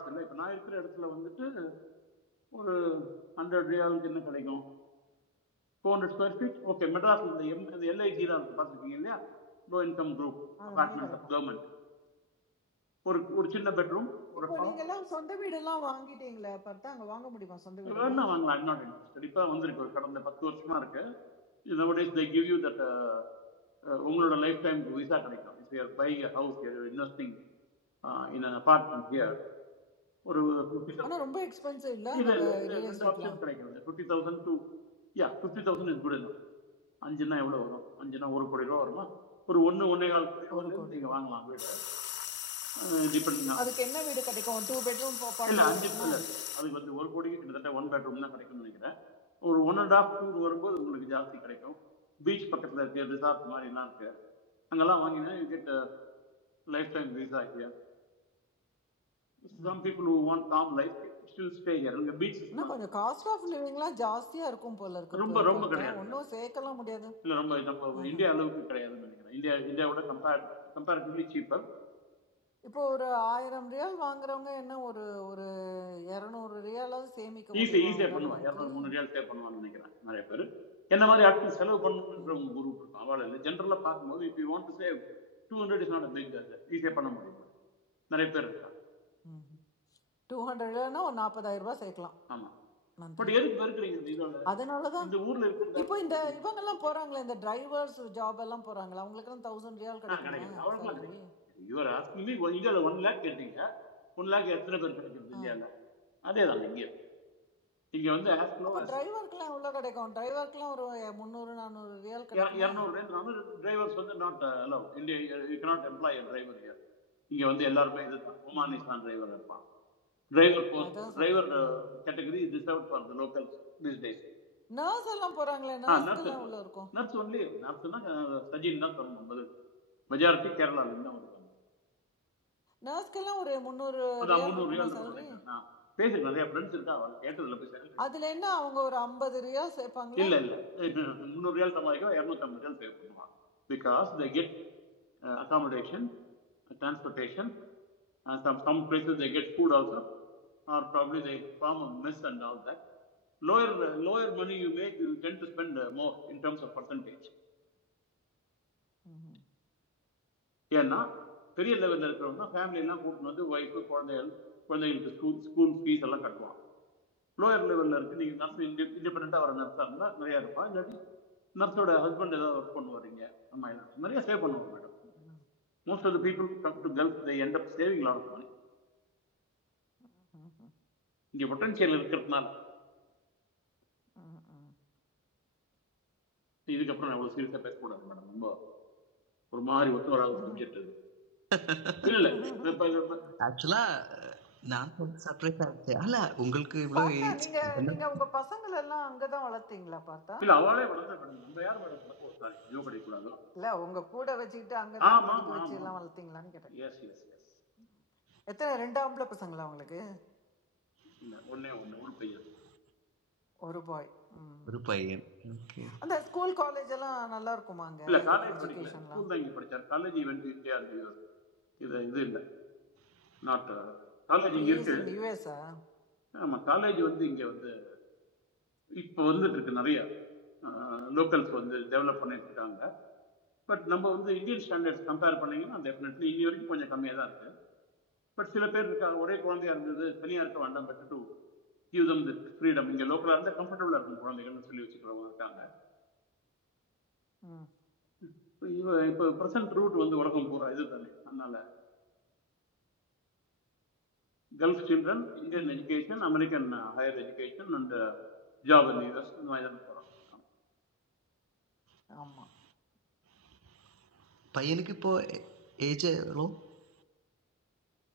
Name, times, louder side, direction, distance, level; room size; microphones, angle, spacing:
voice 1, 0.0-1.7 2.5-3.1 3.4-4.6 5.8-9.2 9.7-10.3 10.7-11.6 13.1-14.1 14.3-14.7 17.8-21.1 21.7-23.2 23.8-25.4 25.7-27.4 28.0-29.4 30.3-31.1 32.1-34.6 35.2-36.3 37.0-39.1 39.5-41.8 42.8-43.6 45.5-46.3 46.6-48.9 49.4-51.7 52.2-54.1 54.7-55.9 56.7-57.7 59.6-60.9 61.4-62.7 65.1-66.1 67.2-70.4 70.8-71.7 77.5-80.5 80.9-85.0 85.5-87.4 88.1-88.5 92.3-92.5 93.2-94.5 95.0-95.8 100.1-101.0 101.6-103.7 104.2-105.7 106.2-106.9 107.9-108.9 112.3-116.7 117.3-119.6 120.3-120.9 121.2-123.5 123.8-124.1 125.9-126.5 126.9-129.5 130.1-131.5 134.2-135.6 136.0-137.9 140.2-143.3 143.7-144.5 145.2-146.1 146.8-147.5 148.3-150.0 150.7-152.8 153.4-157.1 160.7-161.1 161.6-164.3 164.7-166.5 167.4-171.0 171.5-174.8 175.9-178.4 181.3-182.5 186.7-188.6 189.5-190.9 192.1-192.3 192.6-193.2 200.4-203.4 205.0-205.9 206.7-207.1 211.2-212.4 218.1-221.1 221.8-222.4 223.4-224.0 224.3-225.1 226.3-227.9 228.9-230.1 230.6-232.9 233.7-237.5 238.4-241.3 241.9-242.3 242.6-245.7 248.6-251.6 254.5-258.2 258.6-260.0, left 3 dB, 75° left, 2.0 m, -31 dB
voice 2, 10.6-11.2 14.5-18.2 29.2-29.4 31.0-33.4 40.5-41.2 43.6-45.7 45.9-46.2 59.5-59.9 62.5-67.1 67.9-68.2 72.6-78.9 82.2-82.5 89.2-89.6 90.3-92.1 93.0-93.3 94.4-95.1 95.8-101.3 105.3-105.6 108.7-112.8 118.5-118.7 120.8-122.0 124.7-126.9 132.8-135.4 138.0-140.3 159.0-159.4 168.5-168.6 175.2-175.4 176.8-177.0 180.3-180.7 184.2-184.7 190.3-190.6 192.2-192.8 196.9-200.5 203.5-205.2 205.5-206.5 208.5-210.2 213.6-214.8 215.8-218.3 218.7-219.2 224.5-225.8 247.4-247.7 255.5-255.9 262.1-262.5, left 2 dB, 15° left, 1.1 m, -38 dB
sound 1, 41.6-46.6, left 12 dB, 55° left, 1.2 m, -38 dB
voice 3, 191.5-192.3 193.4-198.0 214.7-216.0 264.5-265.5 265.8-266.6, right 5 dB, 90° right, 0.8 m, -32 dB
29.5 x 20.0 x 9.8 m
head